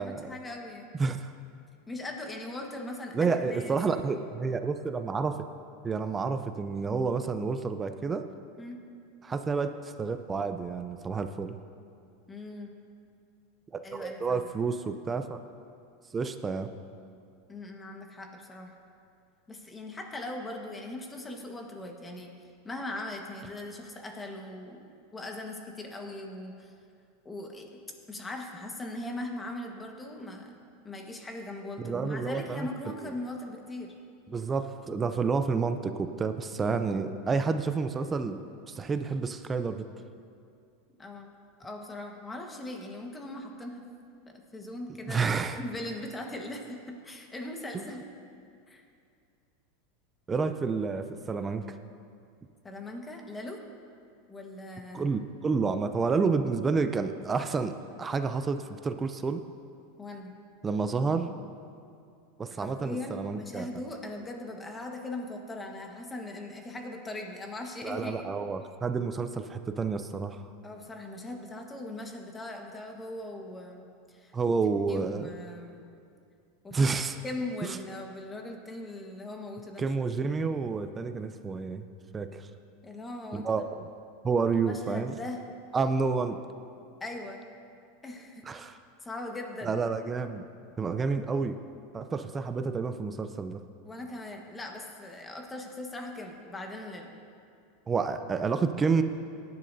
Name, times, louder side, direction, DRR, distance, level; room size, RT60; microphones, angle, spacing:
voice 1, 0.0-0.9 1.9-4.1 8.6-8.8 12.3-12.8 13.8-14.5 17.5-18.7 19.5-22.3 22.6-24.8 25.1-26.7 27.2-27.8 28.1-30.6 30.8-33.9 41.0-41.3 41.6-43.9 44.3-48.0 48.7-48.8 52.6-53.6 54.3-55.0 60.0-60.3 62.5-68.3 70.6-74.6 74.9-75.9 76.6-76.9 77.2-79.9 82.8-83.5 84.5-85.4 87.0-87.5 88.0-88.5 89.0-89.8 93.8-97.1, left 2 dB, 15° left, 2 dB, 1.4 m, -40 dB
voice 2, 1.0-1.3 3.1-5.5 5.8-8.3 9.2-11.6 13.7-15.4 16.1-16.7 31.8-32.7 33.0-33.1 34.3-39.9 45.0-45.6 47.7-47.9 50.3-51.8 54.9-57.7 58.0-59.4 60.6-61.4 62.4-63.7 67.8-70.4 74.3-75.3 76.7-77.2 77.6-77.8 79.8-81.9 82.1-82.5 83.3-83.9 84.2-85.2 85.7-86.4 88.5-88.8 89.6-90.4 90.8-91.6 91.9-93.6 97.9-99.0, right 4 dB, 20° right, 9 dB, 0.5 m, -29 dB
18.5 x 10.5 x 2.7 m, 2.4 s
supercardioid pair, 135°, 0 cm